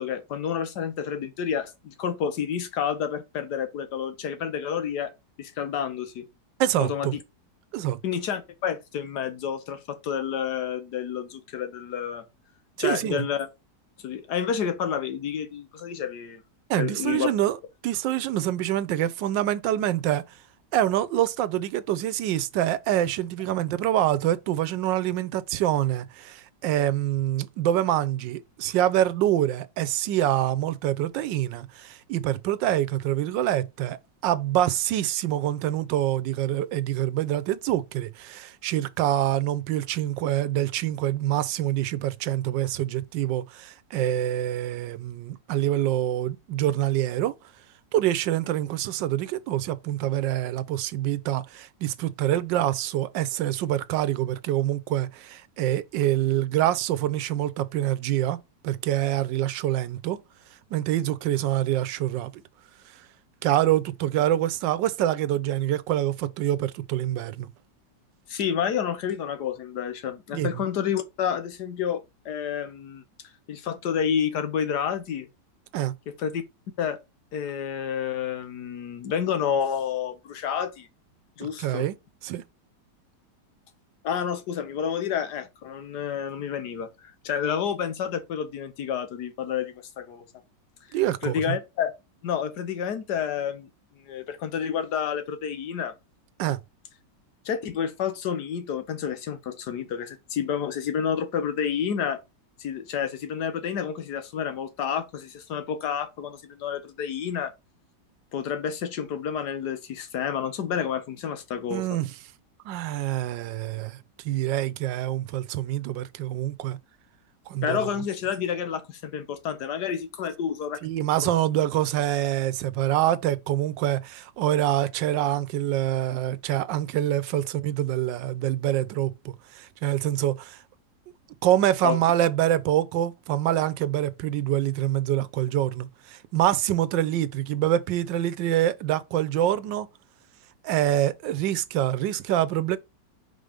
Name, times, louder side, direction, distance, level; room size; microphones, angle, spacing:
voice 1, 0.0-5.1 5.4-6.2 6.8-7.1 8.0-12.2 12.8-13.5 14.0-16.4 16.8-17.3 68.3-73.0 73.5-75.3 76.1-76.4 76.8-77.0 77.3-80.9 81.4-81.9 84.0-86.9 87.2-90.3 91.2-91.9 92.2-93.7 94.0-95.9 97.4-102.2 102.6-107.5 108.3-112.0 117.6-120.8 121.2-121.3 131.8-132.0, left 8 dB, 70° left, 1.5 m, -29 dB
voice 2, 6.6-7.1 7.7-8.0 12.8-13.3 16.7-17.6 17.8-20.2 20.7-47.3 47.9-58.4 58.6-60.2 60.7-62.4 63.4-67.5 70.3-70.6 75.7-75.9 81.4-81.9 82.2-82.4 90.9-91.6 96.4-96.6 111.7-112.1 112.6-114.0 114.2-116.8 117.5-117.9 120.8-130.6 131.4-139.9 140.6-142.8, right 13 dB, 90° right, 1.3 m, -25 dB
5.3 x 3.9 x 5.1 m
omnidirectional pair, 1.9 m